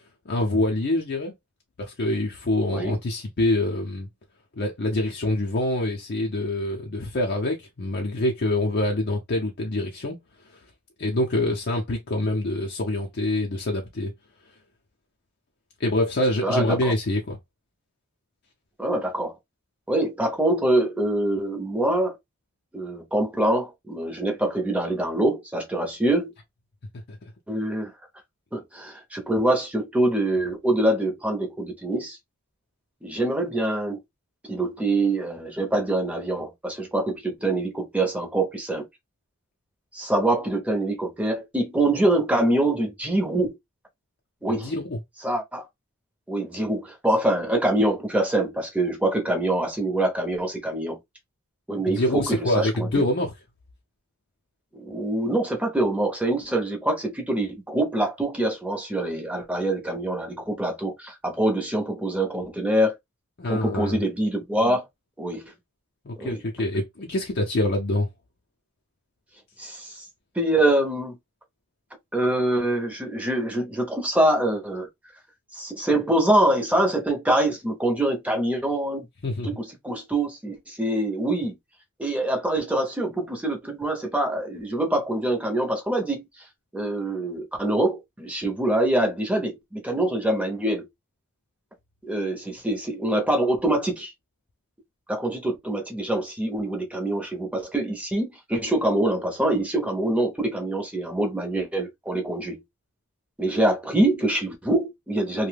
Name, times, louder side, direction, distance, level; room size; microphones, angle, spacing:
voice 1, 0.3-1.3 1.8-4.1 4.6-10.2 10.5-10.6 11.0-14.1 15.8-17.4 27.1-27.2 44.5-45.0 51.8-53.3 63.4-64.0 66.0-68.1 79.2-79.5, left 1 dB, 50° left, 0.6 m, -25 dB
voice 2, 16.4-16.9 18.8-19.3 19.9-22.2 22.7-26.3 27.5-27.9 28.5-32.2 33.0-34.0 34.5-38.8 39.9-43.6 44.4-44.7 45.2-45.7 46.3-51.0 51.7-53.0 54.7-62.9 63.5-64.8 65.2-65.5 66.2-66.4 69.6-70.0 70.3-71.2 72.1-74.9 75.5-79.1 79.4-81.6 82.0-86.3 86.7-90.9 92.0-94.1 95.1-102.6 103.4-105.5, right 1 dB, 5° right, 0.7 m, -25 dB
2.7 x 2.1 x 3.2 m
head